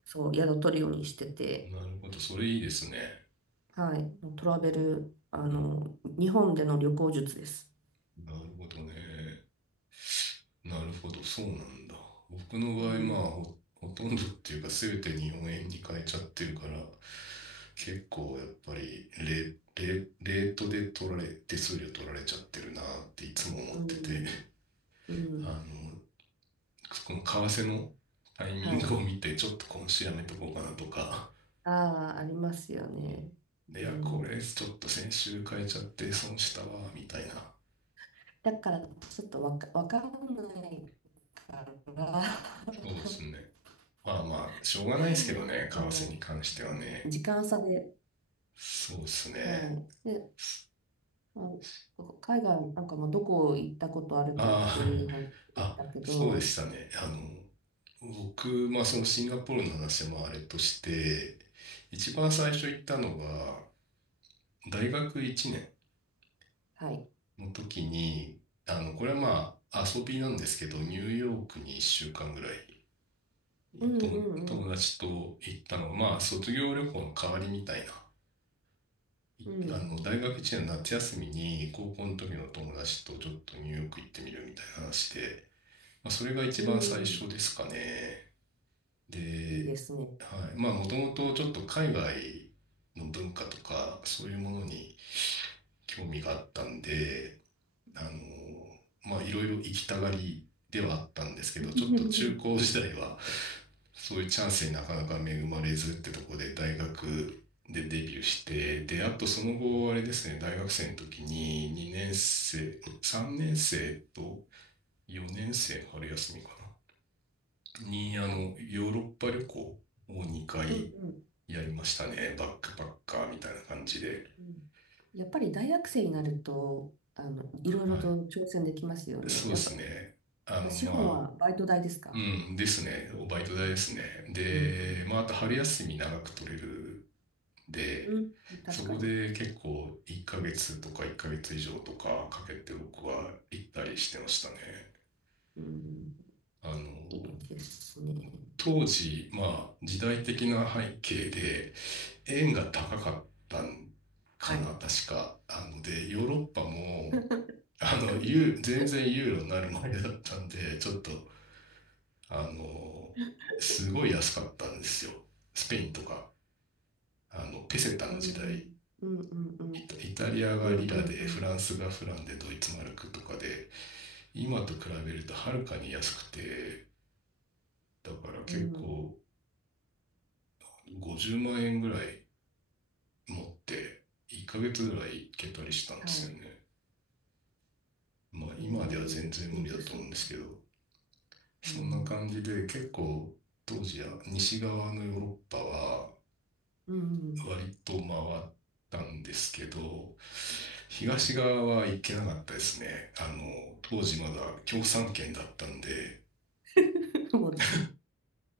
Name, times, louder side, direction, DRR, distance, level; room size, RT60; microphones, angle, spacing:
voice 1, 0.1-1.6 3.8-5.1 5.3-7.6 12.8-13.2 23.7-24.4 25.1-25.5 28.6-28.9 31.7-33.3 33.8-34.2 38.0-38.1 38.4-40.8 41.5-43.1 45.0-46.1 46.6-46.8 47.0-47.9 49.4-50.2 51.4-51.6 52.0-55.2 55.8-56.5 66.8-67.0 73.8-74.7 79.5-79.8 86.6-87.2 89.5-90.1 101.6-102.4 118.3-118.4 120.7-121.1 124.4-124.6 125.1-126.9 127.2-129.6 130.6-132.2 133.6-133.7 134.5-135.0 138.0-139.0 145.6-146.1 147.1-148.2 154.4-154.7 157.1-157.4 158.8-158.9 163.2-163.8 168.1-168.7 169.0-169.8 170.6-171.4 178.5-178.8 186.0-186.3 188.6-190.0 191.6-192.1 196.9-197.4 206.7-207.6, right 3 dB, 90° right, 7 dB, 1.7 m, -33 dB
voice 2, 1.6-3.2 8.2-9.4 9.9-10.3 10.6-13.5 13.8-19.4 19.8-23.8 24.0-24.4 25.0-26.0 26.9-27.8 28.4-31.2 33.1-33.2 33.7-37.5 42.8-43.4 44.0-47.1 48.6-49.7 50.4-50.6 51.6-51.8 54.4-55.7 56.0-57.4 58.0-63.6 64.6-65.6 67.4-68.3 68.7-72.6 73.7-74.2 74.5-78.0 79.6-85.3 85.7-88.2 89.1-89.6 90.2-92.4 92.9-95.5 95.9-97.3 97.9-98.8 99.0-100.4 100.7-101.9 102.1-103.6 103.9-107.3 107.7-112.8 113.0-114.7 115.1-116.7 117.7-119.7 120.1-120.9 121.5-124.2 127.7-128.0 129.2-130.0 130.5-131.2 132.1-137.0 137.7-138.1 138.5-143.3 143.7-144.8 146.6-147.3 148.6-153.1 153.5-153.9 154.4-157.1 157.8-161.8 162.3-163.1 163.6-165.2 165.5-166.2 167.3-168.6 169.9-176.8 178.0-179.1 180.6-182.1 183.3-183.9 184.3-186.5 188.3-190.5 191.6-193.3 193.7-196.1 197.4-198.4 198.9-206.1 207.6-207.8, right 2 dB, 45° right, 4 dB, 3.1 m, -35 dB
14.5 x 9.0 x 2.3 m, 0.23 s
head